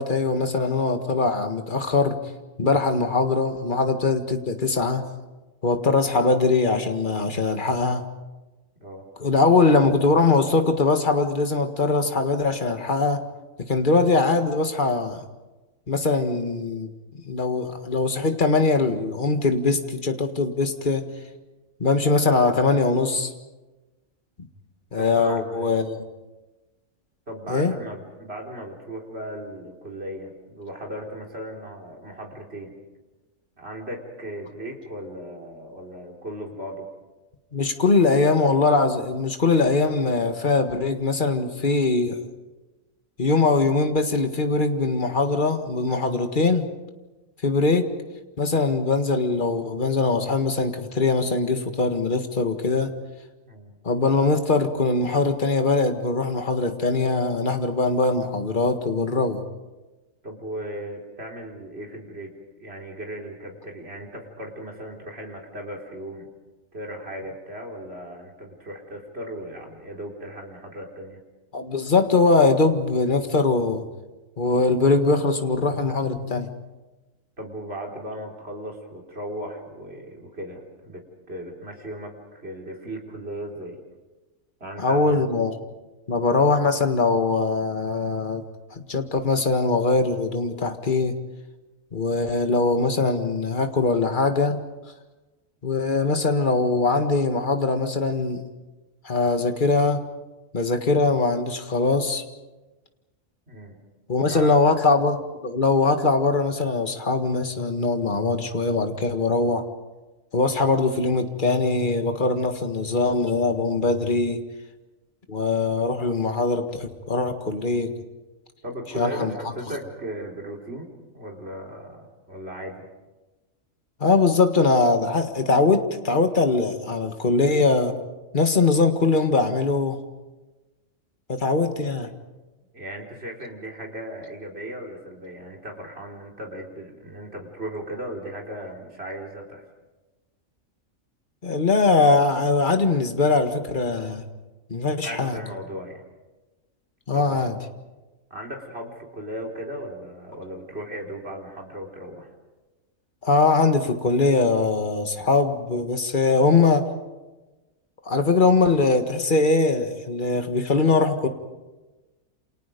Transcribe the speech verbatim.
ايوه مثلا انا طالع متاخر، امبارح على المحاضره المحاضره بتاعتي بتبدا تسعة، واضطر اصحى بدري عشان عشان الحقها. اه. الاول لما كنت بروح مواصلات كنت بصحى بدري، لازم اضطر اصحى بدري عشان الحقها، لكن دلوقتي عادي بصحى مثلا. لو لو صحيت تمانية، قمت لبست شطبت لبست، بمشي مثلا على تمانية ونص. طب آه بعد و... طب بعد ايه. ما بعد ما بتروح بقى الكلية وحضرت مثلا محاضرتين، عندك بريك ولا ولا كله في بعضه؟ مش كل الايام والله العظيم، مش كل الايام آه، فيها بريك. مثلا في يوم او يومين بس اللي فيه بريك بين محاضرة بين محاضرتين، في بريك. مثلا بنزل لو بنزل انا واصحابي مثلا كافيتيريا، مثلا نجيب فطار بنفطر وكده. قبل ما نفطر كون المحاضرة التانية بدأت، بنروح المحاضرة التانية نحضر بقى باقي المحاضرات وبنروح. طب وبتعمل ايه في البريك يعني غير الكافيتيريا؟ يعني انت فكرت مثلا تروح المكتبة في يوم تقرا حاجة بتاع، ولا انت بتروح تفطر ويا دوب تلحق المحاضرة التانية؟ بالظبط، هو يا دوب نفطر و... والبريك بيخلص وبنروح المحاضرة التانية. طب وبعد بقى ما تخلص وتروح و- وكده بت... بتمشي يومك اللي فيه الكلية ازاي؟ يعني انت أول مثلا. ما ما بروح مثلا، لو آه، أتشطف مثلا وأغير الهدوم بتاعتي، ولو مثلا هاكل ولا حاجة، ومثلا لو عندي محاضرة مثلا هذاكرها بذاكرها، ما عنديش خلاص. مم. ومثلا لو لا. هطلع بر... لو هطلع بره مثلا أنا وأصحابي مثلا نقعد مع بعض شوية، وبعد كده بروح. وأصحى برضو في اليوم التاني بكرر نفس النظام، إن أنا بقوم بدري وأروح للمحاضرة بتاع أروح الكلية طب عشان الكلية ألحق بتحسسك المحاضرة. بالروتين ولا ولا عادي؟ اه بالظبط، انا اتعودت اتعودت على على الكلية، نفس النظام كل يوم بعمله، فتعودت يعني. يعني انت شايف ان دي حاجة ايجابية ولا سلبية؟ يعني انت فرحان ان انت بقيت ب... ان انت بتروح وكده، ولا دي حاجة مش عايزها تحصل؟ لا، عادي بالنسبة لي على فكرة، مفيهاش عادي في حاجة. الموضوع يعني. اه طب عادي. عندك صحاب في الكلية وكده، ولا ولا بتروح يا دوب على المحاضرة وتروح؟ اه عندي في الكلية أصحاب، بس هما على فكرة هما اللي تحس ايه اللي بيخلوني أروح الكلية.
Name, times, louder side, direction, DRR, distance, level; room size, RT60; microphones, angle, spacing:
voice 1, 0.0-2.2 2.6-5.0 5.6-8.0 9.2-13.3 13.6-15.2 15.9-21.1 21.8-23.3 24.9-26.0 27.5-27.8 37.5-42.2 43.2-46.7 47.4-47.9 48.4-52.9 53.8-59.4 71.5-73.8 74.4-76.5 84.8-85.5 86.1-88.4 88.7-91.2 91.9-94.6 95.6-98.4 99.0-100.1 100.5-102.2 104.1-109.6 110.3-114.4 115.3-117.9 119.0-119.3 124.0-127.9 128.3-130.0 131.3-132.1 141.4-144.2 144.7-145.4 147.1-147.6 153.3-156.9 158.1-161.3, left 3 dB, 40° left, 6 dB, 1.9 m, -21 dB
voice 2, 25.0-25.9 27.3-32.7 33.6-36.9 53.5-53.8 60.2-62.3 62.6-66.3 66.7-71.2 77.4-83.8 84.6-85.3 103.5-103.8 104.2-104.8 110.6-110.7 118.6-120.9 121.1-122.9 132.7-139.6 145.0-146.0 147.1-147.5 148.3-152.3, equal, 50° right, 0 dB, 4.2 m, -37 dB
28.5 x 28.0 x 5.3 m, 1.1 s
omnidirectional pair, 1.4 m